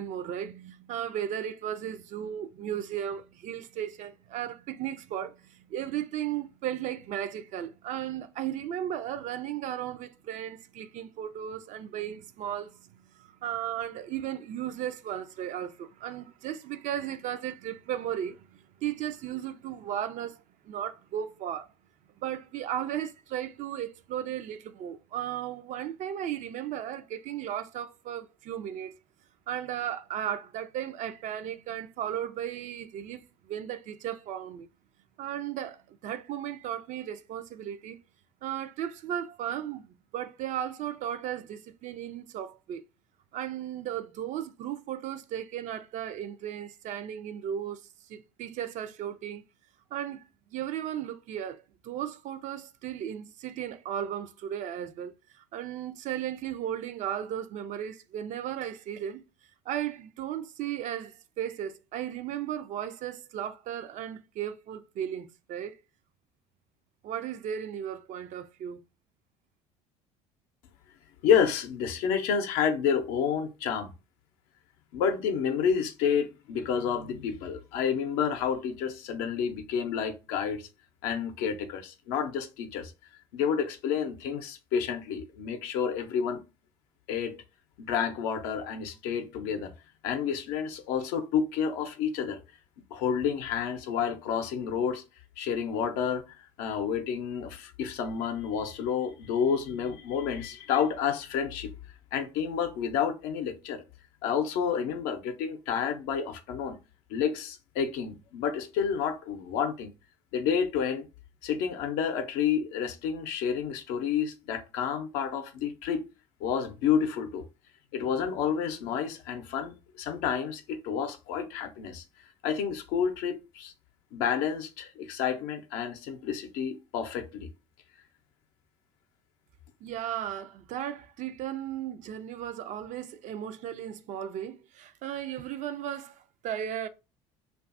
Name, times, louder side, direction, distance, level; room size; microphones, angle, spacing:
voice 1, 0.0-12.8 13.1-20.4 20.6-21.7 22.2-28.9 29.5-34.7 35.2-38.0 38.4-42.8 43.3-47.8 48.1-49.4 49.9-50.2 50.5-59.2 59.7-65.8 67.0-68.8 129.8-136.9, right 10 dB, 50° right, 0.4 m, -35 dB
voice 2, 71.2-73.9 74.9-80.7 81.0-82.9 83.3-86.4 87.1-87.4 87.8-89.7 90.0-92.4 92.9-95.0 95.4-101.7 102.1-103.8 104.2-106.8 107.1-109.9 110.3-111.1 111.4-116.0 116.4-117.4 117.9-122.0 122.4-123.7 124.1-127.5, left 7 dB, 70° left, 0.5 m, -29 dB
2.6 x 2.3 x 2.5 m
hypercardioid pair, 75°, 16 cm